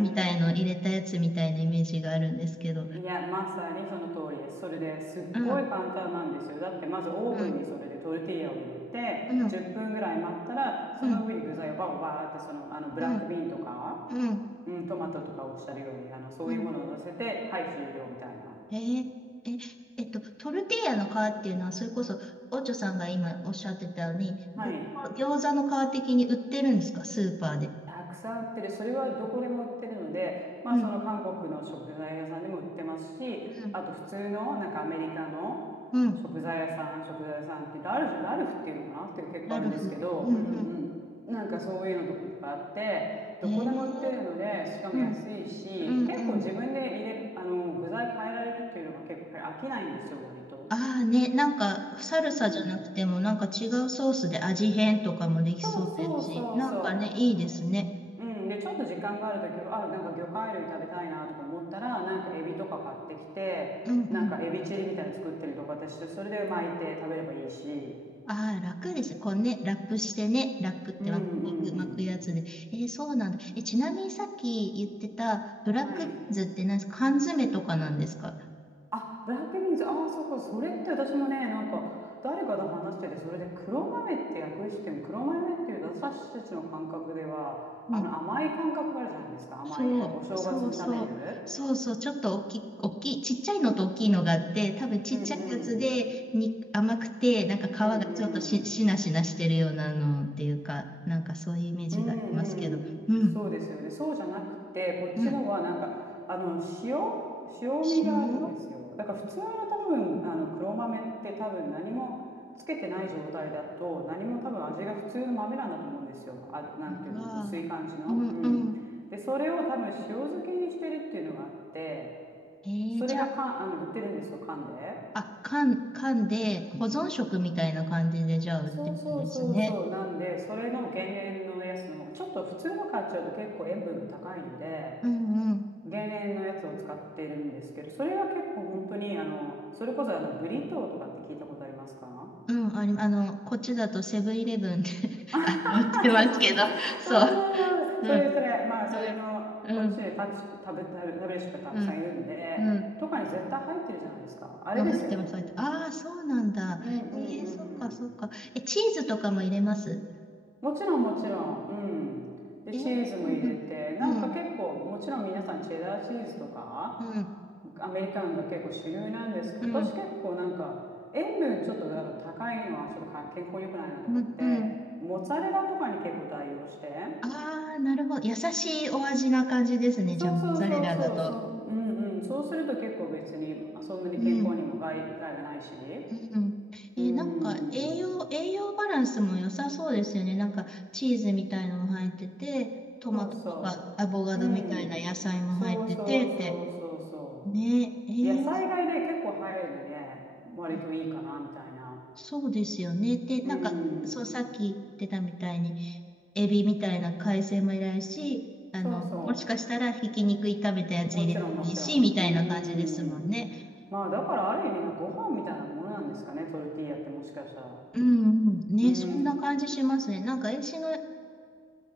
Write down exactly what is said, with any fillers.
みたいの入れたやつみたいなイメージがあるんですけど。いや、まさにその通りです。それですっごい簡単なんですよ。だってまずオーブンにそれでトルティーヤを入れて、うん、じゅっぷんぐらい待ったら、その上に具材をバーバーってそのあのブラックビーンとか、うんうん、トマトとかおっしゃるようにあのそういうものを乗せて、はい終了みたいな。えーええっと、トルティーヤの皮っていうのはそれこそオチョさんが今おっしゃってたように、はい、餃子の皮的に売ってるんですか、スーパーで。たくさん売ってる。それはどこでも売ってるので、まあ、その韓国の食材屋さんでも売ってますし、うん、あと普通のなんかアメリカの食材屋さん、うん、食材屋さんってラルフラルフっていうのかなっていう結構あるんですけど、なんかそういうのとかあってどこでも売ってるので、しかも安いし、うん、結構自分で入れあの具材変えられるっていうのが結構飽きないんですよ、割と。ああね、なんかサルサじゃなくてもなんか違うソースで味変とかもできそうですし、なんかねいいですね。うん、でちょっと時間がある時はあなんか魚介類食べたいなとか思ったらなんかエビとか買ってきて、うん、なんかエビチリみたいなの作ってるとか私それで巻いて食べればいいし。ああ楽です。こうねラップしてね、ラップって巻く、巻くやつで。えー、そうなんだ。えちなみにさっき言ってたブラックビーンズって何ですか、缶詰とかなんですか。あ、ブラックビーンズ、ああそうか、それって私もねなんか誰かと話してて、それで黒豆って訳しても黒豆っていう私たちの感覚では、うん、あの甘い感覚があるじゃないですか。甘いお正月に食べる。そうそう、ちょっと大きい大きいちっちゃいのと大きいのがあって、多分ちっちゃいやつでに甘くてなんか皮がちょっとししなしなしてるようなのっていうか、なんかそういうイメージがありますけど、うんうん、そうですよね。そうじゃなくてこっちのはなんか、あの塩塩味があるんですよ。だから普通は多分あの黒豆って多分何もつけてない状態だと何も多分味が普通の豆なんだと思うんですよ。あ、なんていうの、薄い感じの、うんうん、でそれを多分塩漬けにしてるっていうのがあって、えー、それが缶あの売ってるんですよ、缶で。あ、缶缶で保存食みたいな感じでじゃあ売ってるんですね。そうそうそうそう、なんでそれの減塩のやつのちょっと普通の買っちゃうと結構塩分が高いので、うんうん、減塩のやつを使ってるんですけど、それは結構本当にあのそれこそあのブリトーとかって聞いたことありますか？うん、ありあのこっちだとセブンイレブンで売ってますけど、そう。それそれまあそれのこっちで食べ食べる人がたくさんいるんで、うん、とかに絶対入ってるじゃないですか。あれですよね。ああ、そうなんだ。えー、そっかそっか。え、チーズとかも入れます？もちろんもちろん。うん。でチーズも入れて、なんか結構もちろん皆さんチェダーチーズとか、うん、アメリカンが結構主流なんですけど、うん、私結構なんか塩分ちょっと高いのはちょっと健康良くないなと思って、うんうん、モッツァレラとかに結構代用して。ああ、なるほど。優しいお味な感じですね。じゃあモッツァレラだと。うんうん。そうすると結構別にそんなに健康にも害がないし。うんうん、えー、なんか栄養栄養バランスも良さそうですよね。なんかチーズみたいのも入ってて、トマトとかアボカドみたいな野菜も入っててって。そうそうそう。ね、えー、野菜がね結構入るので割といいかなみたいな。そうですよね。で、なんか、うん、そうさっき言ってたみたいにエビみたいな海鮮もいらるし、あのそうそう、もしかしたらひき肉炒めたやつ入れてもいいしみたいな感じですもんね。まあだからある意味ご飯みたいなものなんですかね、トルティーヤってもしかしたら。うんうんね、うん、そんな感じしますね。なんか私の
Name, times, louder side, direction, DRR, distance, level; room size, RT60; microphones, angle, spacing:
voice 1, 0.0-3.0 5.3-5.6 7.3-7.5 9.3-9.5 11.0-11.2 13.0-13.2 14.1-14.4 16.5-16.7 18.7-19.1 19.4-27.7 30.7-30.9 33.6-33.7 35.9-36.2 39.5-39.9 40.2-40.7 43.4-44.2 44.9-45.1 45.8-46.4 50.7-57.9 63.9-64.3 68.3-78.3 87.9-88.1 89.7-90.1 90.5-91.1 91.5-102.8 103.1-103.4 105.2-105.3 107.8-108.5 116.9-117.7 118.1-118.8 122.6-123.3 125.1-129.7 135.0-135.6 142.5-145.2 145.4-147.7 148.0-148.2 148.9-149.2 149.6-150.0 151.7-151.9 152.6-152.8 154.7-156.8 157.1-160.0 162.7-163.6 164.0-164.3 167.0-167.3 169.6-169.9 174.1-174.7 177.2-181.3 184.2-184.5 186.1-192.7 193.0-193.3 193.6-196.5 197.4-198.5 200.7-200.8 202.2-203.7 204.1-206.0 206.3-208.5 208.7-213.6 217.9-221.0, equal, 5° left, 5 dB, 1.0 m, -29 dB
voice 2, 2.9-9.2 9.5-10.7 11.0-14.0 14.7-18.6 24.5-24.8 27.9-33.4 33.7-35.6 36.3-40.9 41.3-43.0 43.4-50.7 52.3-52.8 55.6-56.9 58.2-63.7 64.1-68.0 71.0-72.0 75.8-76.1 78.9-87.6 87.9-91.4 95.1-95.8 97.8-98.6 101.9-102.8 103.3-104.4 104.7-107.1 107.4-112.1 112.7-118.6 119.1-122.1 123.0-125.0 128.8-135.0 135.8-142.3 145.3-152.6 153.0-155.1 156.8-158.0 160.6-162.3 162.7-166.9 167.6-170.8 171.1-174.7 175.0-177.2 180.2-186.0 187.0-188.0 193.1-193.7 194.3-194.9 195.6-197.4 198.2-202.0 203.4-204.2 208.8-209.4 211.1-213.2 213.9-217.8 218.8-219.2, right 1 dB, 15° right, 0 dB, 2.8 m, -33 dB
28.0 x 12.5 x 7.6 m, 2.3 s
head